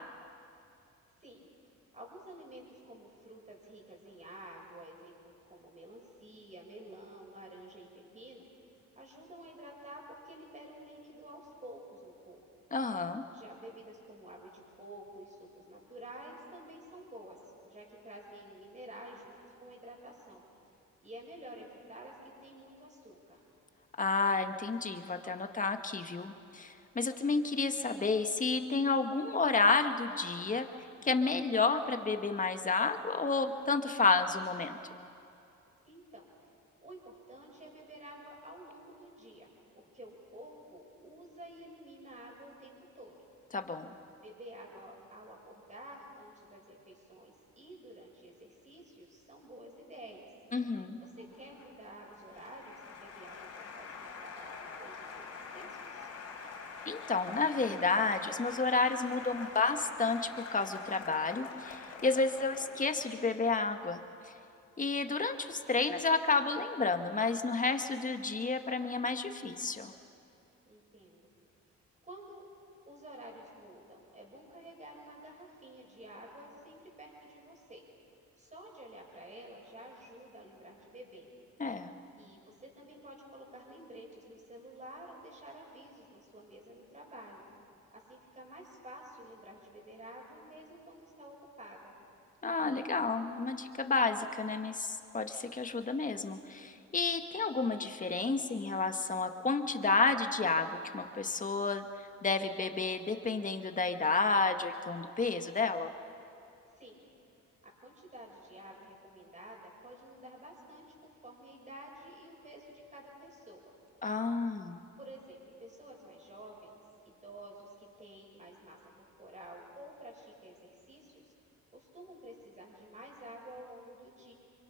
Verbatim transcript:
Sim, alguns alimentos como frutas ricas em água, exemplos como melancia, melão, laranja e pepino, ajudam a hidratar porque liberam líquido aos poucos no corpo. Aham. Já bebidas como água de coco e sucos naturais também são boas, já que trazem minerais juntos com a hidratação. E é melhor evitar as que têm muito açúcar. Ah, entendi. Vou até anotar aqui, viu? Mas eu também queria saber se tem algum horário do dia que é melhor para beber mais água ou tanto faz o momento? Então, o importante é beber água ao longo do dia, porque o corpo usa e elimina água o tempo todo. Tá bom. Beber água ao acordar, antes das refeições e durante exercícios são boas ideias. Uhum. Você quer mudar os horários e beber água conforme se sente depois dos exercícios? Então, na verdade, os meus horários mudam bastante por causa do trabalho e às vezes eu esqueço de beber água. E durante os treinos eu acabo lembrando, mas no resto do dia para mim é mais difícil. Entendo. Quando os horários mudam, é bom carregar uma garrafinha de água sempre perto de você. Só de olhar para ela já ajuda a lembrar de beber. É. E você também pode colocar lembretes no celular ou deixar avisos na sua mesa no trabalho. Assim fica mais fácil lembrar de beber água mesmo quando está ocupada. Ah, legal. Uma dica básica, né? Mas pode ser que ajuda mesmo. E tem alguma diferença em relação à quantidade de água que uma pessoa deve beber dependendo da idade ou então do peso dela? Sim, a quantidade de água recomendada pode mudar bastante conforme a idade e o peso de cada pessoa. Ah, Por exemplo, pessoas mais jovens, idosos que têm mais massa corporal ou praticam exercícios costumam precisar de mais água ao longo do dia.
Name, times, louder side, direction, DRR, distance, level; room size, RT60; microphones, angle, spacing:
voice 1, 1.2-7.9 8.1-8.4 8.9-12.5 13.3-17.4 17.7-20.4 21.0-23.4 35.8-36.3 36.8-43.2 44.2-50.3 51.0-56.1 70.6-71.2 72.0-72.4 72.9-77.8 78.4-81.3 82.2-87.4 87.9-91.9 106.8-107.1 107.8-113.7 115.0-116.8 117.0-121.3 121.7-124.3, right 1 dB, 25° right, -1 dB, 6.7 m, -51 dB
voice 2, 12.7-13.2 24.0-30.7 31.0-34.7 43.5-44.0 50.5-51.0 56.8-64.0 64.8-69.9 81.6-81.9 92.4-101.9 102.2-105.9 114.0-114.8, left 4 dB, 25° left, 7 dB, 1.5 m, -31 dB
Applause, 51.2-63.7, left 5 dB, 55° left, 3.7 m, -46 dB
26.5 x 24.0 x 5.9 m, 2.7 s
cardioid pair, 90°, 30 cm